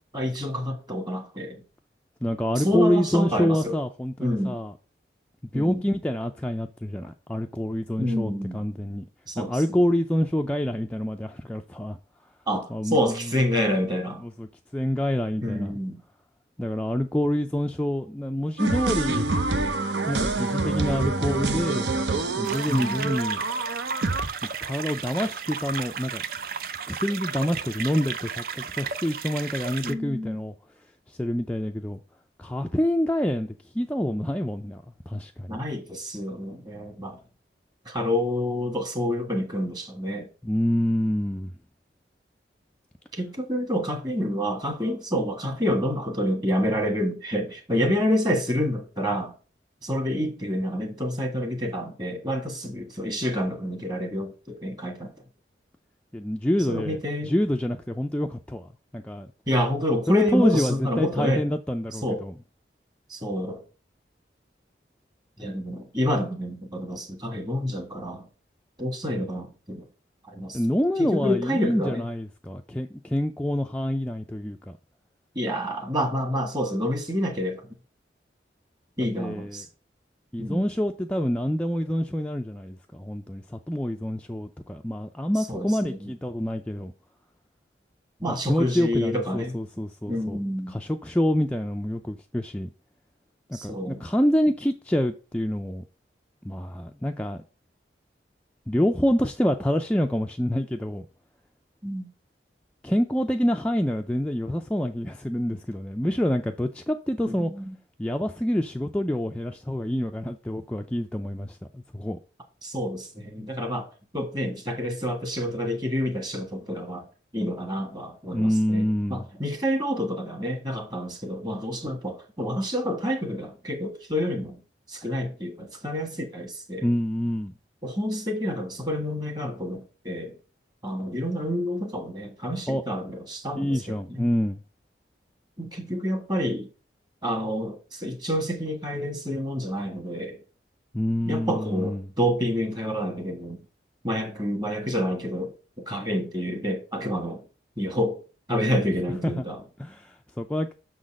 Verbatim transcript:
あ、一度かかったことなくて。なんかアルコール依相談はしたことあり存症はさ、ますよ。本当うん。にさ、病うん。気みたいな扱いになってるじゃない。アルコール依存う症ってん。完全に。なんかアルそうですね。コール依存症外来みたいなのまであるからさ、あ、まあ、そうなんです。喫煙外来みたいな。そうそう、喫煙外来みうたいな。ん。だからアルコール依存症、な文字通り、なんか疑似的なアルコールで、徐々に徐々に体を騙してたの、なんか薬で騙してて飲んでって錯覚させていつの間にかやめていくみたいなのをしてるみたいだけど、カフェイン外来なんて聞いたことないもんな、確かに。ないですよね。まあ、過労とかそういうとこに行くんでしょうね。うーん。結局言うと、カフェインは、カフェインそうはカフェインを飲むことによってやめられるんで、まあ、やめられさえするんだったら、それでいいっていうふうになんかネットのサイトで見てたんで、割とすぐそういっしゅうかんとか抜けられるよっていうふうに書いてあった。いや重度それを見で、て、重度じゃなくて本当良かったわ。なんか、いや、本当にこそのれもっと当時は絶対進んだらもっとね、大変だったんだろうけど、そう、そう、いや、でも、今でもね、僕はすぐカフェイン飲んじゃうから、どうしたらいいのかなっていうのがあります。飲むのはい結局、体いんじゃ力がね、ないですか。け、健康の範囲内というか。いやー、まあまあまあ、そうですね。飲みすぎなければねだっいいとは思うんでて、す。依うん。存症って多分何でも依存症になるんじゃないですか。本当に。砂糖も依存症とか、まあ、あんまそこまそうですね。で聞いたことないけど、まあ、気持食ちよくなる。事とかね。そうそうそうそううそう。ん。過食症みたいなのもよく聞くし、なんか、なんかそ完全に切っちゃうっていうのも、まあ、なんか、両方としては正しいのかもしれないけど、う。うん健康的な範囲なら全然良さそうな気がするんですけどね。むしろなんかどっちかっていうと、その、うんやばすぎる仕事量を減らした方がいいのかなって僕は聞いてて思いました。そこ。そうですね。だからまあ、こうね、自宅で座って仕事ができるみたいな仕事とかはいいのかなとは思うーいますね。ん。まあ、肉体労働とかではね、なかったんですけど、まあ、どうしてもやっぱ、まあ私は多分体力が結構人よりも少ないっていうか、疲れやすい体質うんで、うん。本質的には多分そこで問題があると思って、あの、いろんな運動とかもね、試してみあ、たりはしたんでいいじゃん。うすけどね。ん。結局やっぱり、あの、一朝一夕に改善するもんじゃないので、うーやっぱこう、ん。ドーピングに頼らないといけない。麻薬、麻薬じゃないけど、カフェインっていうね、悪魔の実を食べないといけないというか、そこは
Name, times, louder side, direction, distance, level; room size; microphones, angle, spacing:
voice 1, 0.1-1.6 2.5-3.7 4.2-4.6 5.5-5.9 8.0-8.6 9.3-9.8 12.5-14.2 15.4-16.0 22.7-23.2 29.8-30.4 35.5-37.2 37.8-40.3 43.1-49.3 49.8-55.1 56.7-57.3 59.5-61.4 62.0-62.2 63.1-63.6 65.4-68.3 68.8-69.9 70.3-70.6 71.0-72.0 75.3-77.6 79.0-79.7 80.4-80.7 85.5-86.1 88.2-89.6 90.1-90.8 93.5-94.1 101.8-102.1 107.3-107.7 112.6-113.9 114.1-117.0 117.3-124.6 124.9-126.9 127.8-130.4 130.8-134.3 135.6-136.7 137.2-140.4 141.3-143.6 144.0-147.4 147.8-148.2 148.5-149.6, equal, 25° right, 1.4 m, -28 dB
voice 2, 2.2-4.7 5.5-9.1 9.4-12.0 12.7-13.6 14.2-14.5 14.7-15.8 16.6-19.3 20.0-21.9 22.4-23.4 24.6-26.2 26.9-30.5 31.1-32.0 32.4-35.6 40.4-41.5 56.1-57.0 57.3-59.3 60.1-62.3 70.5-74.8 79.2-79.6 80.3-86.9 88.2-90.4 90.7-92.7 93.5-95.8 96.4-97.4 98.7-101.1 102.8-107.5 108.0-112.2 118.3-119.2 126.8-127.6 132.7-132.8 133.6-134.6 140.9-142.1 148.9-149.4 149.8-150.7, equal, 5° left, 0.3 m, -27 dB
sound 1, 18.6-24.3, right 3 dB, 80° right, 0.8 m, -26 dB
sound 2, 22.4-29.9, right 6 dB, 55° right, 0.5 m, -34 dB
6.3 x 4.0 x 6.3 m
head